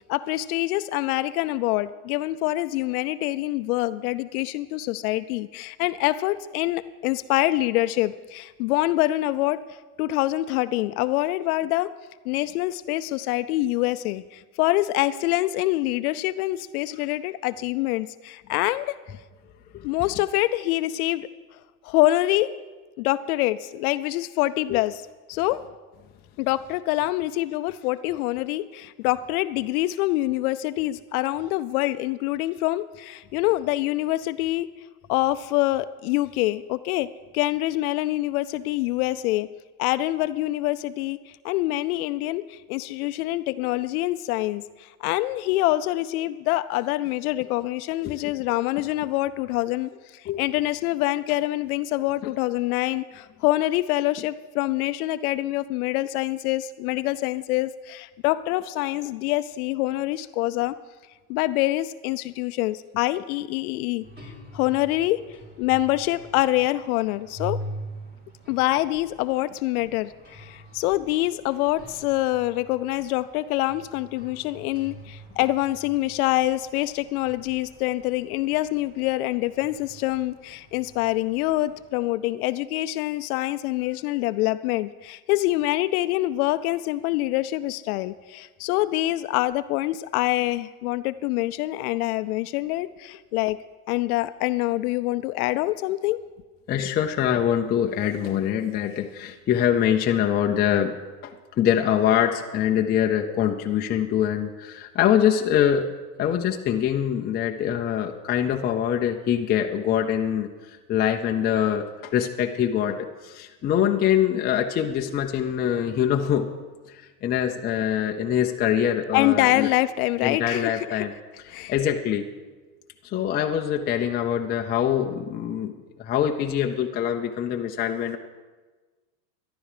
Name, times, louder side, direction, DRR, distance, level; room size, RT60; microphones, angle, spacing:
voice 1, 0.1-11.9 12.3-19.0 19.8-21.3 21.8-22.5 23.0-25.0 25.3-25.6 26.4-34.7 35.1-37.1 37.3-39.5 39.8-60.7 61.3-65.2 65.6-67.6 68.5-93.6 93.9-96.2 119.1-121.0 121.5-121.7, left 17 dB, 70° left, 12 dB, 0.5 m, -25 dB
sound 1, 64.0-81.9, equal, 20° right, 3.5 m, -44 dB
voice 2, 96.7-101.0 101.2-105.9 106.2-116.5 116.9-119.7 120.2-121.1 121.7-122.3 123.0-128.2, left 9 dB, 20° left, 3 dB, 0.5 m, -24 dB
13.5 x 11.5 x 4.9 m, 1.3 s
supercardioid pair, 130°, 45 cm